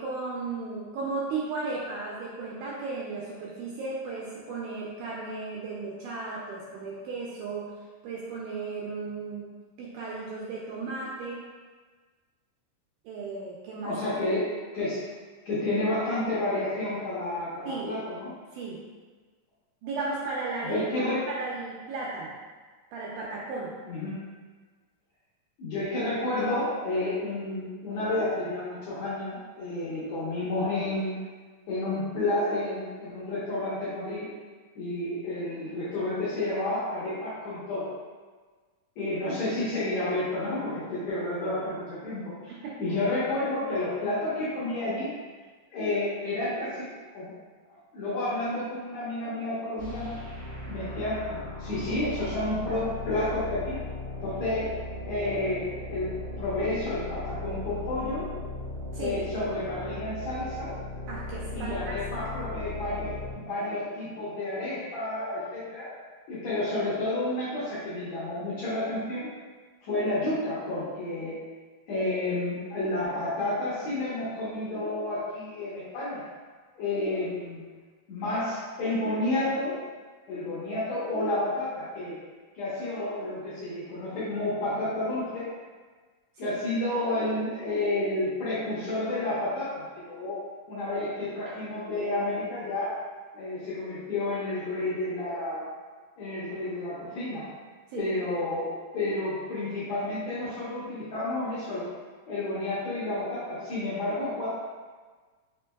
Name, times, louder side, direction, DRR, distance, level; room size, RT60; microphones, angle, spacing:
voice 1, 0.0-7.7 8.0-9.5 9.8-11.4 13.1-14.0 17.7-17.9 18.5-18.8 19.8-22.3 22.9-23.7 42.5-42.8 58.9-59.2 61.1-62.2 86.4-86.6 97.9-98.1, right 3 dB, 80° right, -5 dB, 1.8 m, -35 dB
voice 2, 13.8-14.4 14.7-15.0 15.4-18.3 20.6-21.2 23.9-24.2 25.6-31.1 31.7-34.3 34.7-37.9 39.0-42.5 42.8-45.1 45.7-47.3 47.9-50.1 50.7-53.8 54.2-54.7 55.1-58.3 59.0-60.7 61.5-65.9 66.3-69.3 69.8-71.3 71.9-76.2 76.7-77.6 78.1-79.7 80.3-82.2 82.5-85.5 86.4-90.4 90.7-92.9 93.3-95.7 96.2-97.4 98.0-98.7 98.9-101.8 102.3-104.5, left 2 dB, 75° left, -10 dB, 1.7 m, -30 dB
sound 1, 49.8-63.3, left 2 dB, 55° left, 1.2 m, -37 dB
5.1 x 3.2 x 2.2 m, 1.4 s
omnidirectional pair, 4.1 m